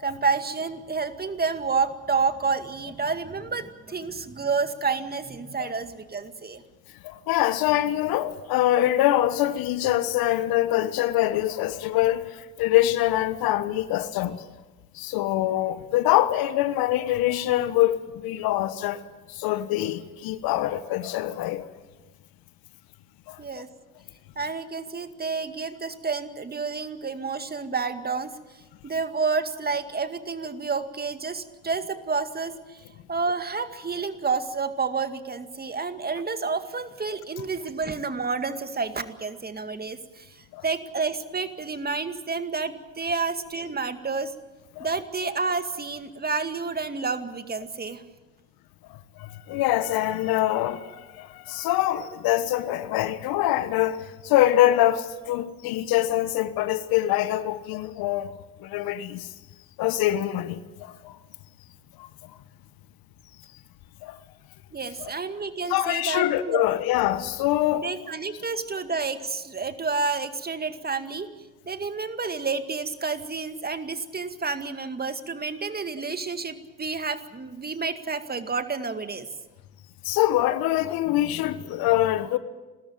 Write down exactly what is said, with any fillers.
Compassion, helping them walk, talk, or eat, or remember things grows kindness inside us, we can say. Yeah, so and you know, uh, India also teach us and uh, culture values, festival, traditional and family customs. So without Indian many traditional would be lost, and so they keep our culture alive. Yes, and you can see they give the strength during emotional backdowns. Their words like everything will be okay, just trust the process, uh, have healing process uh, power we can see. And elders often feel invisible in the modern society we can say nowadays. Like respect reminds them that they are still matters, that they are seen, valued, and loved we can say. Yes, and uh, so that's a ve- very true. And uh, so Elder loves to teach us a simple skill like a cooking home remedies or saving money. Yes, and we So can say we that should, uh, yeah. they So connect us to the ex- to our extended family. They remember relatives, cousins, and distant family members to maintain a relationship we have we might have forgotten nowadays. so what do you think we should uh, do?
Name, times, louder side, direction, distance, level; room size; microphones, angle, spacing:
voice 1, 0.0-6.6 23.4-23.7 24.4-28.3 28.8-44.3 44.8-48.0 64.7-66.6 67.8-71.3 71.7-79.3, right 4 dB, 25° right, 2.1 m, -29 dB
voice 2, 7.0-14.4 14.9-19.0 19.3-21.6 23.3-23.4 40.5-40.6 44.8-44.9 49.2-58.3 58.6-59.3 59.8-61.1 62.0-62.1 64.0-64.2 65.0-65.1 65.7-67.9 80.0-82.4, left 14 dB, 65° left, 1.3 m, -24 dB
29.5 x 14.0 x 9.0 m
hypercardioid pair, 65°, 39 cm